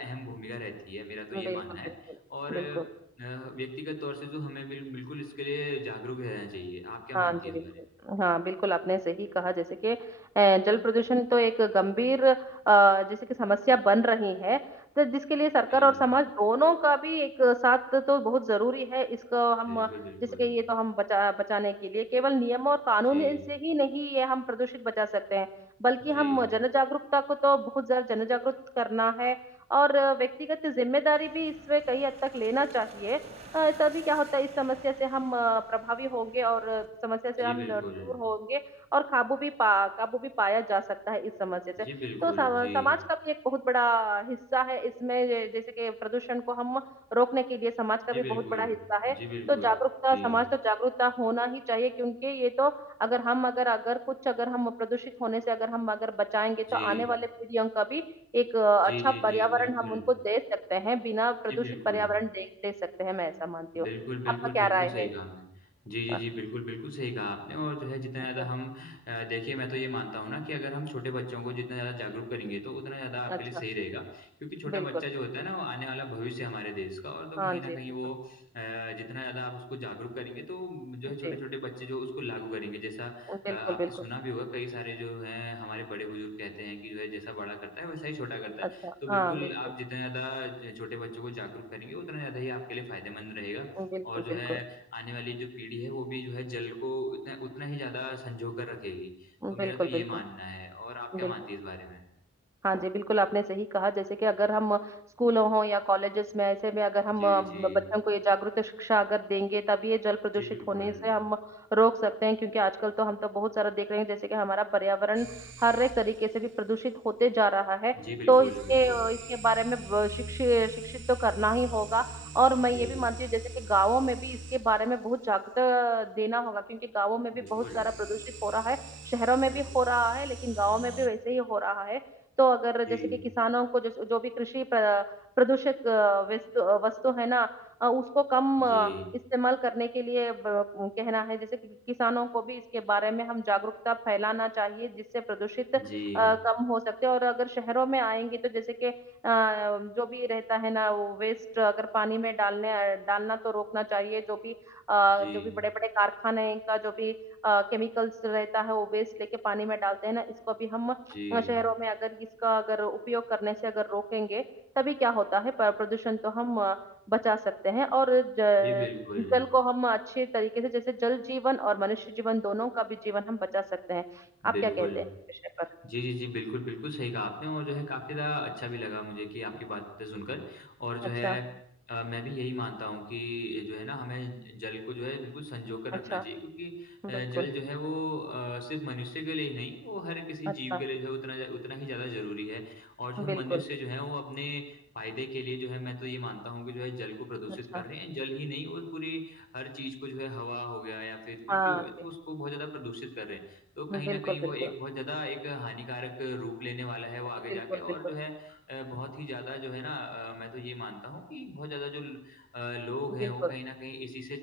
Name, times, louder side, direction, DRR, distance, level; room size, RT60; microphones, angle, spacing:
voice 1, 0.0-2.8 3.2-7.7 15.7-16.0 19.7-20.5 23.1-23.4 26.1-26.4 37.4-38.1 41.8-42.9 48.1-48.7 49.1-49.6 50.1-50.4 56.7-57.0 58.8-60.0 61.5-62.1 63.7-65.5 65.8-93.7 94.0-102.0 107.2-107.8 110.3-111.1 118.0-119.0 122.7-123.0 127.3-127.8 129.5-129.6 132.9-133.2 138.7-139.1 145.7-146.3 155.2-155.5 161.1-161.5 168.6-169.4 174.4-175.0 175.8-181.4 181.9-214.4, left 1 dB, 45° left, 8 dB, 4.6 m, -37 dB
voice 2, 2.5-2.9 7.1-10.0 10.3-14.6 15.0-19.9 20.4-25.5 25.8-29.3 29.7-33.2 33.5-38.6 38.9-41.6 42.2-43.0 43.2-46.8 47.1-49.1 49.5-52.7 53.0-54.0 54.2-58.0 58.3-60.4 60.7-62.7 63.0-63.9 64.3-65.1 73.3-73.4 74.6-74.9 77.4-77.8 81.2-81.3 83.3-83.9 88.6-89.5 93.8-94.6 99.4-100.0 101.1-101.3 102.6-111.4 111.7-115.3 115.6-117.9 118.3-122.0 122.3-128.8 129.0-132.0 132.4-133.0 133.4-135.0 135.4-137.5 137.8-138.9 139.3-145.7 146.1-148.9 149.2-154.5 154.9-157.1 157.4-160.9 161.3-164.4 164.8-166.8 167.1-167.4 167.6-168.9 169.3-173.6 173.9-174.0 174.4-174.9 175.6-175.7 181.2-181.4 186.1-186.2 187.0-187.5 190.7-190.8 193.2-193.6 197.7-197.8 201.5-201.9 203.9-204.7 207.5-208.1 213.2-213.5, right 2 dB, 15° right, 10 dB, 1.8 m, -27 dB
sound 1, 31.1-36.9, right 3 dB, 30° right, 5.0 m, -50 dB
sound 2, 115.2-116.4 118.3-125.0 127.5-131.1, right 3 dB, 65° right, 2.6 m, -43 dB
27.0 x 20.0 x 9.2 m, 0.65 s
head